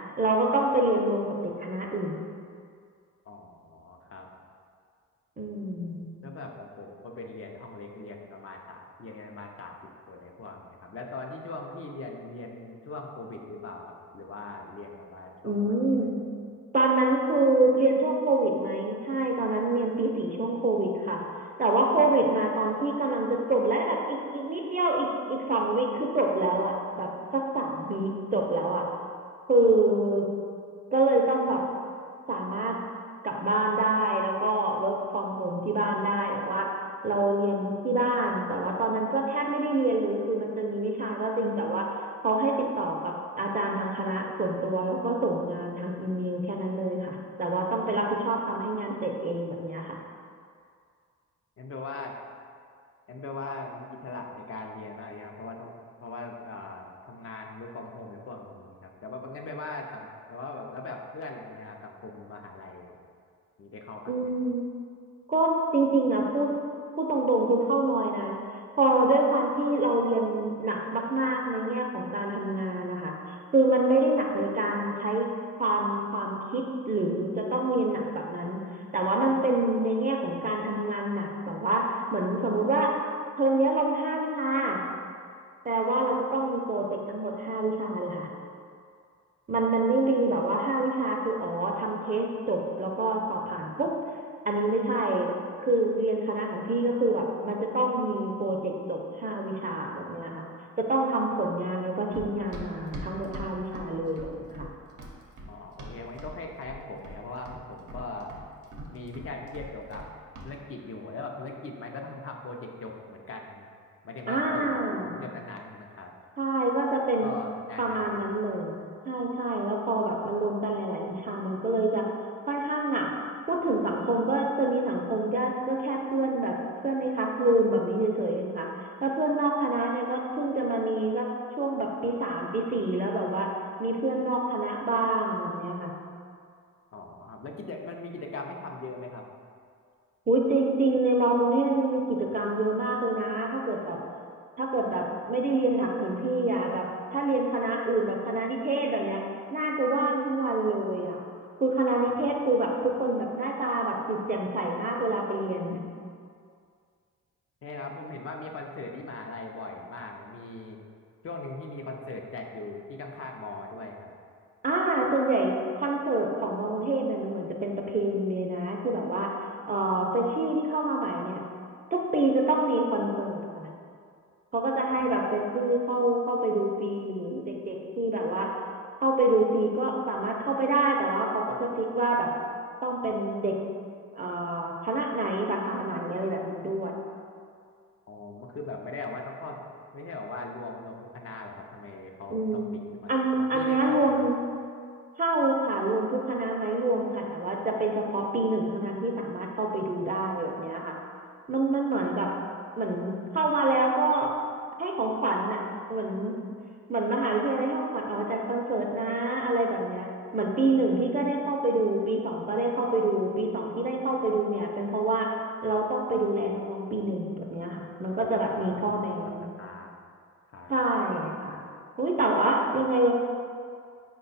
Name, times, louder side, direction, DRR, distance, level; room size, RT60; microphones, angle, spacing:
voice 1, 0.2-2.3 5.4-6.1 15.4-16.2 16.7-21.2 21.6-28.9 29.5-30.3 30.9-31.6 32.3-32.8 33.2-36.7 37.0-41.9 42.2-50.0 64.1-64.7 65.3-66.5 67.0-68.4 68.8-73.1 73.5-75.3 75.6-78.6 78.9-82.9 83.4-84.8 85.6-88.3 89.5-93.9 94.5-95.3 95.6-100.4 100.8-104.7 114.3-115.1 116.4-117.3 117.8-122.1 122.4-123.1 123.5-126.6 126.8-128.7 129.0-131.3 131.6-133.5 133.8-135.9 140.3-144.0 144.6-146.9 147.1-149.2 149.5-151.2 151.6-155.8 164.6-169.3 169.7-171.4 171.9-173.7 174.5-178.5 179.0-182.3 182.8-183.6 184.1-187.0 192.3-192.7 193.1-194.4 195.2-200.9 201.5-202.3 202.8-204.3 204.8-205.6 205.9-206.3 206.9-210.1 210.3-215.3 215.6-219.5 220.7-221.6 222.0-223.1, right 2 dB, 30° right, 1 dB, 0.5 m, -27 dB
voice 2, 3.3-4.3 6.2-9.8 10.1-15.6 15.8-16.2 51.6-52.2 53.1-55.7 56.0-63.0 63.6-64.3 105.5-108.3 108.9-110.1 110.4-113.7 114.0-114.7 115.0-116.1 117.2-118.3 136.9-139.3 152.1-152.2 157.6-160.8 161.2-164.1 174.9-175.1 188.1-189.6 189.9-193.1 193.4-194.2 202.0-202.2 218.1-219.0 219.3-219.9 220.5-220.8, left 3 dB, 50° left, 2 dB, 0.6 m, -40 dB
Run, 102.1-106.4 106.6-107.2 107.5-110.1 110.3-110.5, right 1 dB, 85° right, 0.7 m, -41 dB
4.8 x 2.3 x 4.0 m, 2.2 s
cardioid pair, 75°, 30 cm